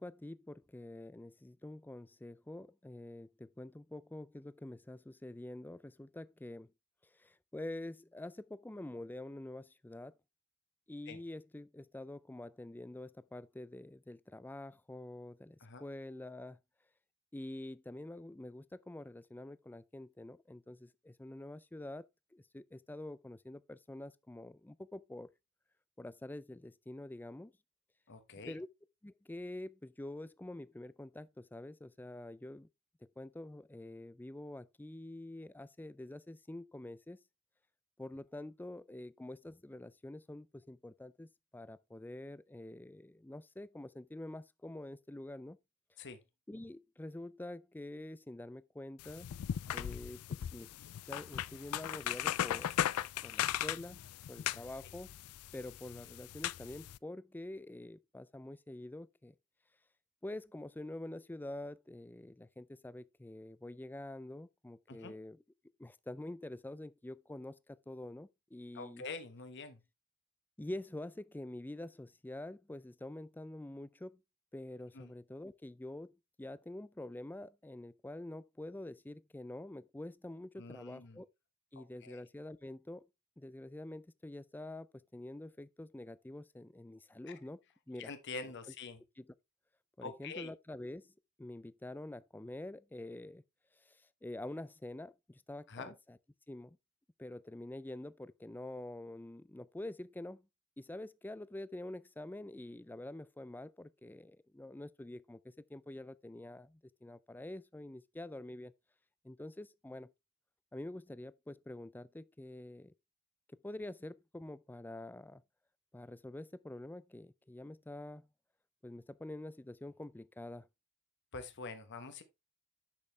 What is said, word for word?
busco a ti porque necesito un consejo. Eh, te cuento un poco qué es lo que me está sucediendo. Resulta que, pues, hace poco me mudé a una nueva ciudad Sí, y estoy he estado como atendiendo esta parte de del trabajo, de la ajá, escuela, y también me gu me gusta como relacionarme con la gente, ¿no? Entonces, es una nueva ciudad, estoy he estado conociendo personas como un poco por por azares del destino, digamos, pero okey, fíjate que, pues, yo es como mi primer contacto, ¿sabes? O sea, yo te cuento, eh, vivo aquí hace desde hace cinco meses, por lo tanto, eh, como estas relaciones son, pues, importantes para poder, eh, no sé, como sentirme más cómodo en este lugar, ¿no? sí, Y resulta que sin darme cuenta, eh, pues, me está me estoy viendo agobiado por por la escuela, por el trabajo, pero por las relaciones también, porque, eh, pasa muy seguido que, pues, como soy nuevo en la ciudad, eh, la gente sabe que voy llegando, como ujú, que están muy interesados en que yo conozca todo, ¿no? Y okey, muy bien, y eso hace que mi vida social, pues, esté aumentando mucho, pero ujú, sobre todo que yo ya tengo un problema en el cual no puedo decir que no, me cuesta mucho mm, trabajo y okey, desgraciadamente desgraciadamente esto ya está, pues, teniendo efectos negativos en en mi salud, ¿no? ya Mira, te entiendo, cuento un sí, poquito. Por ejemplo, la okey, otra vez me invitaron a comer, eh eh, a una cena, yo estaba ajá, cansadísimo, pero terminé yendo porque no no pude decir que no. ¿Y sabes qué? Al otro día tenía un examen y la verdad me fue mal porque no no estudié, como que ese tiempo ya lo tenía destinado para eso y ni siquiera dormí bien. Entonces, bueno, a mí me gustaría, pues, preguntarte qué qué podría hacer como para para resolver este problema que que ya me está, pues, me está poniendo en una situación complicada. pues bueno, vamos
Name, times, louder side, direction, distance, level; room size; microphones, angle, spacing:
voice 1, 0.0-6.7 7.1-10.1 10.9-16.6 17.3-22.0 22.3-25.3 26.0-27.5 28.5-28.7 29.0-32.7 33.2-37.2 38.0-45.6 46.5-49.3 49.7-50.7 51.1-52.9 53.2-54.0 54.3-55.1 55.5-59.3 60.2-65.4 65.8-69.0 70.6-74.2 74.5-81.3 81.7-83.1 83.4-84.9 85.1-87.6 87.9-88.1 89.2-89.3 90.0-91.1 91.4-93.4 93.8-96.2 96.5-96.8 97.2-100.5 100.8-108.7 109.2-110.1 110.7-112.9 113.6-115.4 115.9-118.3 118.8-120.7, left 1 dB, 10° left, 0.4 m, -47 dB
voice 2, 28.1-28.5 46.0-46.2 64.9-65.1 68.7-69.8 74.9-75.1 80.6-81.2 81.8-82.2 87.3-87.4 88.0-89.0 90.0-90.5 95.7-95.9 121.3-122.2, left 4 dB, 55° left, 1.1 m, -46 dB
sound 1, 49.0-57.0, left 11 dB, 80° left, 0.4 m, -38 dB
8.6 x 6.3 x 3.3 m
head